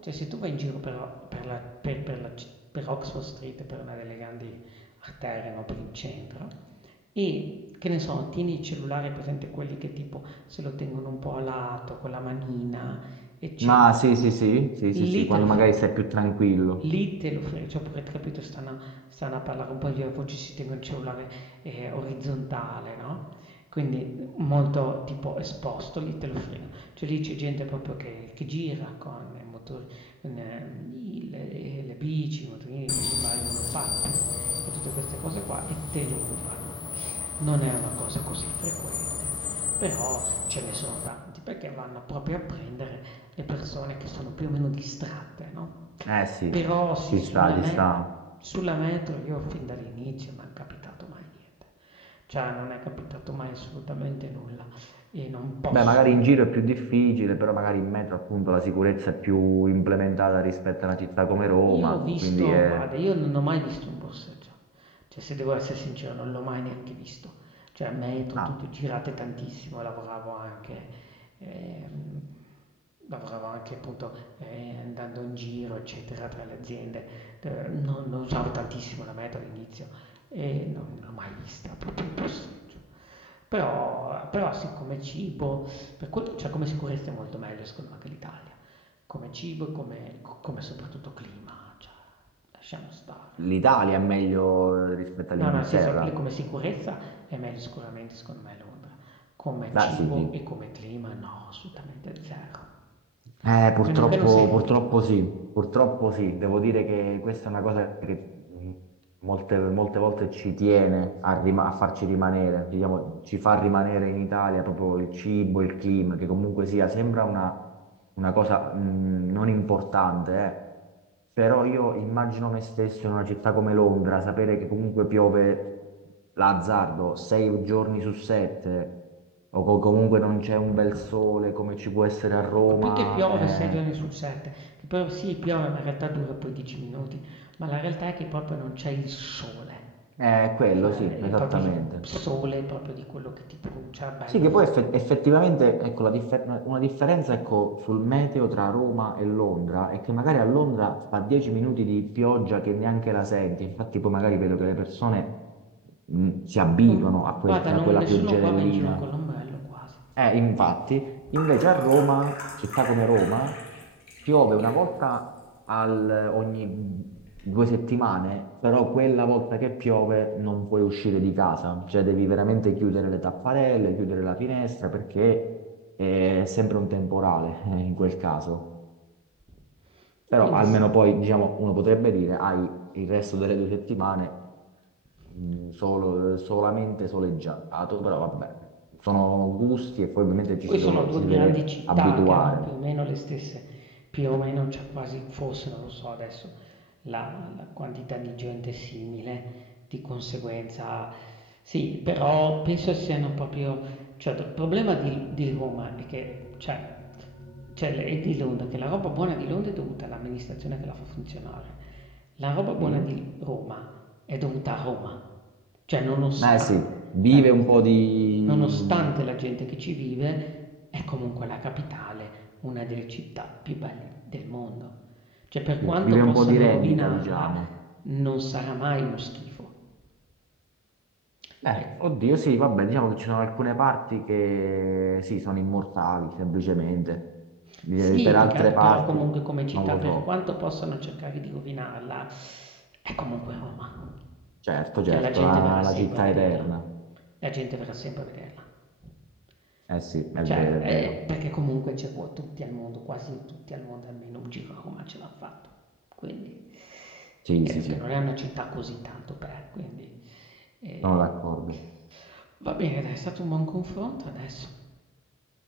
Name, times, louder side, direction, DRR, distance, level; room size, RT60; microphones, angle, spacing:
voice 1, 0.0-2.3 2.7-6.6 6.8-7.5 7.8-13.8 14.9-15.7 16.8-45.7 46.0-47.9 48.4-51.3 51.8-56.2 61.7-72.2 73.0-92.1 92.5-93.4 95.3-102.6 103.4-103.5 103.8-104.6 130.7-131.0 132.7-139.8 140.8-141.7 142.0-144.5 156.8-157.0 157.5-160.0 179.9-180.1 180.4-180.7 185.2-185.6 190.7-206.9 207.2-207.3 207.8-213.9 214.3-215.2 215.9-216.7 217.3-217.5 218.5-220.6 220.9-224.9 225.5-227.7 228.0-229.7 231.8-231.9 232.3-232.4 237.7-244.1 245.1-246.7 247.4-248.6 249.0-249.1 250.4-255.5 256.2-257.3 257.7-261.2 261.7-261.8 262.1-264.7, right 1 dB, 25° right, 6 dB, 1.0 m, -32 dB
voice 2, 13.6-16.8 46.1-46.5 47.1-48.1 55.7-62.8 68.4-68.5 93.4-96.1 99.7-100.3 103.4-105.3 105.6-108.2 108.5-108.7 109.2-117.5 118.2-120.5 121.4-125.6 126.4-128.9 129.5-133.8 140.2-142.0 144.3-155.3 156.1-159.0 160.2-161.0 161.3-162.3 162.6-163.5 164.3-165.2 165.7-167.0 167.4-175.4 176.0-178.6 180.3-182.7 182.9-184.3 185.3-188.5 189.0-191.6 191.9-192.7 212.8-213.1 216.4-216.8 217.1-219.1 225.8-227.7 231.6-237.2 237.8-239.2 239.7-240.2 244.6-246.8 249.9-251.1 257.5-258.0 261.0-261.8, right 5 dB, 90° right, 12 dB, 0.5 m, -23 dB
sound 1, 32.9-41.1, left 6 dB, 20° left, 0.5 m, -31 dB
sound 2, 158.8-167.5, left 2 dB, 45° left, 2.6 m, -42 dB
sound 3, 204.6-211.9, equal, 85° left, 3.9 m, -46 dB
12.0 x 10.5 x 3.9 m, 1.2 s
head